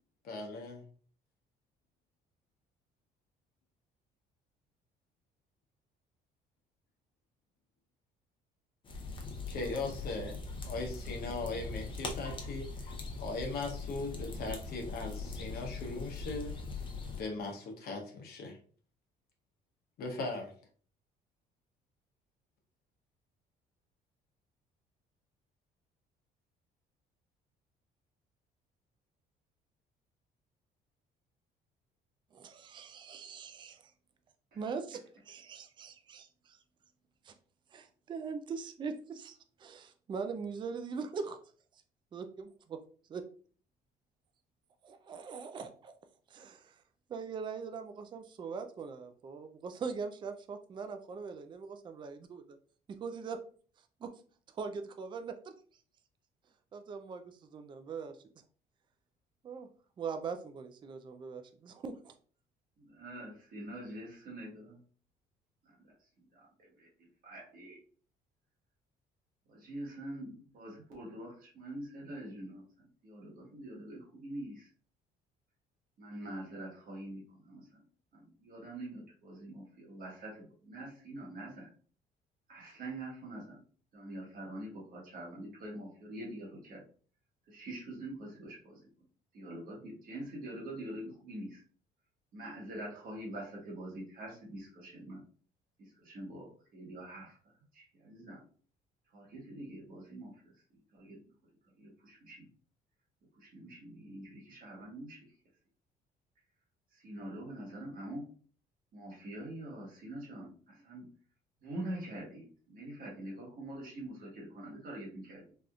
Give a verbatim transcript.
بله. کیاس آقای سینا، آقای مهدی فتحی، آقای مسعود، به ترتیب از سینا شروع میشه به مسعود ختم میشه. بفرمایید. مسعود درد سرس من میذاره دیگه من خود من یه رأی دارم میخواستم صحبت کنم. خب میخواستم بگم شب شاد منم خانم الهی، نمیخواستم رأی دو بدم، یهو دیدم گفت تارگت کاور نداره، رفتم مایکو سوزوندم. ببخشید. محبت میکنی سینا جان، ببخشید. نه سینا جست نگاه من دست میدم به مهدی فتحی. باجی اصلا بازی برد و باختش مهم نیست الهی جون، اصلا دیالوگاتون دیالوگای خوبی نیست. من معذرت خواهی میکنم، مثلا من یادم نمیاد تو بازی مافیا وسط بود. نه سینا نزن، اصلا این حرفو نزن. دانیال فرانی با کارت شهروندی توی مافیا رو یه دیالوگ کرد، تو شش روز نمی‌خواستی باش بازی کنی. دیالوگات دی... جنس دیالوگا دیالوگ خوبی نیست. معذرت خواهی وسط بازی، ترس دیسکاشن. من دیسکاشن با خیلی ها حرف دارم. چی عزیزم؟ تارگت دیگه، بازی مافیاست دیگه، تارگت می‌خوری، تارگت پوش میشیم یا پوش نمیشیم دیگه. اینجوری که شهروند نمیشه که کسی. سینالو به نظرم عمو مافیایی یا سینا جان اصلا بو نکردید. مهدی فتحی نگاه کن، ما داشتیم مذاکره کننده تارگت میکردیم،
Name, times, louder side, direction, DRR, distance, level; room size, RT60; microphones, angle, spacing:
voice 1, 0.2-0.8 9.5-16.5 17.2-18.6 20.0-20.5, left 3 dB, 65° left, 2 dB, 0.8 m, -39 dB
sound 1, 8.8-17.2, left 3 dB, 30° left, 0.7 m, -41 dB
voice 2, 32.3-33.9 34.5-36.6 37.2-37.3 37.7-41.4 42.1-42.8 43.1-43.2 44.8-45.9 46.3-46.8 47.1-52.6 52.9-53.4 54.0-54.1 54.5-55.5 56.7-58.2 59.4-59.7 60.0-62.1, right 5 dB, 30° right, 8 dB, 0.3 m, -41 dB
voice 3, 62.9-64.8 66.3-66.5 66.8-66.9 67.2-67.8 69.5-72.6 73.0-74.7 76.0-77.8 78.1-81.7 82.5-83.6 83.9-86.8 87.5-88.8 89.3-91.6 92.3-95.2 95.8-97.3 97.7-98.4 99.1-100.3 100.9-101.2 101.8-102.4 103.4-105.2 107.0-108.3 108.9-111.1 111.6-115.5, right 1 dB, 55° right, -2 dB, 1.4 m, -45 dB
3.4 x 2.6 x 2.3 m, 0.43 s
cardioid pair, 110°, 17 cm